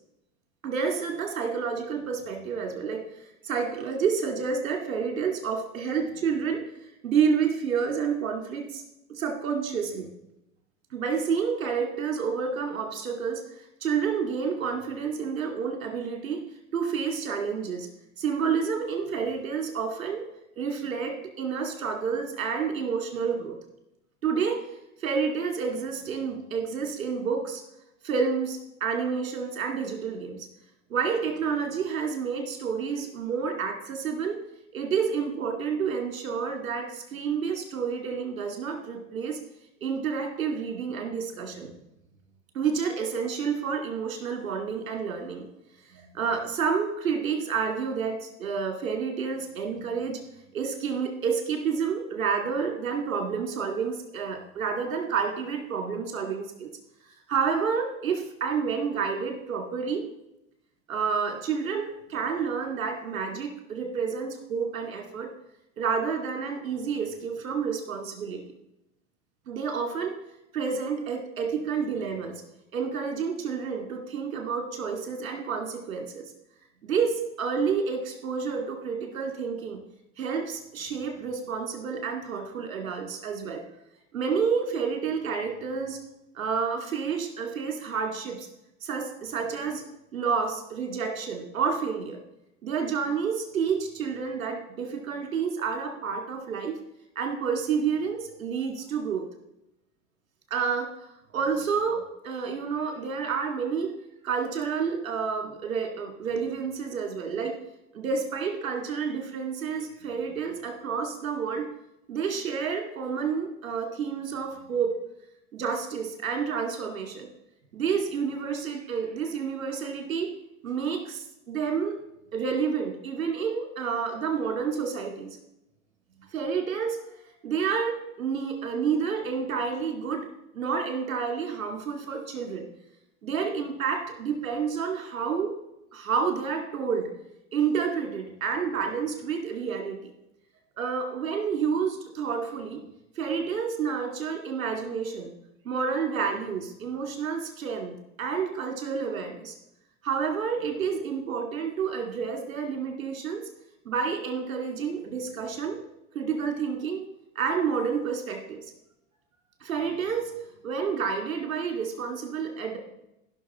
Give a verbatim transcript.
There is the psychological perspective as well. Like psychologists suggest that fairy tales of help children deal with fears and conflicts subconsciously. By seeing characters overcome obstacles, children gain confidence in their own ability to face challenges. Symbolism in fairy tales often reflect inner struggles and emotional growth. Today, fairy tales exist in exist in books, films, animations, and digital games. While technology has made stories more accessible, it is important to ensure that screen-based storytelling does not replace interactive reading and discussion, which are essential for emotional bonding and learning. Uh, some critics argue that uh, fairy tales encourage escape- escapism rather than problem solving, uh, rather than cultivate problem solving skills. However, if and when guided properly, uh, children can learn that magic represents hope and effort rather than an easy escape from responsibility. They often present eth- ethical dilemmas, encouraging children to think about choices and consequences. This early exposure to critical thinking helps shape responsible and thoughtful adults as well. Many fairy tale characters uh, face, uh, face hardships such, such as loss, rejection, or failure. Their journeys teach children that difficulties are a part of life and perseverance leads to growth. uh, Also, uh, you know, there are many cultural uh, re- uh, relevances as well. Like, despite cultural differences, fairy tales across the world, they share common uh, themes of hope, justice, and transformation. This universal uh, this universality makes them relevant even in uh, the modern societies. Fairy tales, they are ne- uh, neither entirely good nor entirely harmful for children. Their impact depends on how how they are told, interpreted, and balanced with reality. Uh, when used thoughtfully, fairy tales nurture imagination, moral values, emotional strength, and cultural awareness. However, it is important to address their limitations by encouraging discussion, critical thinking, and modern perspectives. Fairy tales, when guided by responsible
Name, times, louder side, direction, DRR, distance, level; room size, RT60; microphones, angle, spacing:
voice 1, 0.6-6.6 7.0-8.8 9.1-10.1 10.9-16.4 16.7-17.9 18.2-20.2 20.6-23.6 24.2-24.6 25.0-27.6 28.0-30.5 30.9-34.4 34.7-39.4 39.8-41.7 42.5-45.5 45.8-50.2 50.5-56.7 57.3-60.0 60.9-65.3 65.8-68.4 69.5-70.2 70.5-72.4 72.7-76.3 76.8-79.8 80.2-83.6 84.1-86.0 86.3-88.5 88.8-89.8 90.1-92.2 92.6-96.8 97.2-99.3 100.5-103.9 104.2-107.5 107.9-111.7 112.1-114.9 115.5-117.3 117.7-120.3 120.6-122.0 122.3-125.3 126.3-127.0 127.4-130.3 130.5-132.6 133.2-135.5 135.9-137.1 137.5-140.0 140.8-142.8 143.2-145.3 145.6-149.5 150.0-153.4 153.8-155.8 156.1-157.0 157.4-158.6 159.6-160.3 160.6-162.8, right 6 dB, 80° right, 3 dB, 2.4 m, -29 dB
15.5 x 6.2 x 4.2 m, 0.86 s
hypercardioid pair, 90°, 40 cm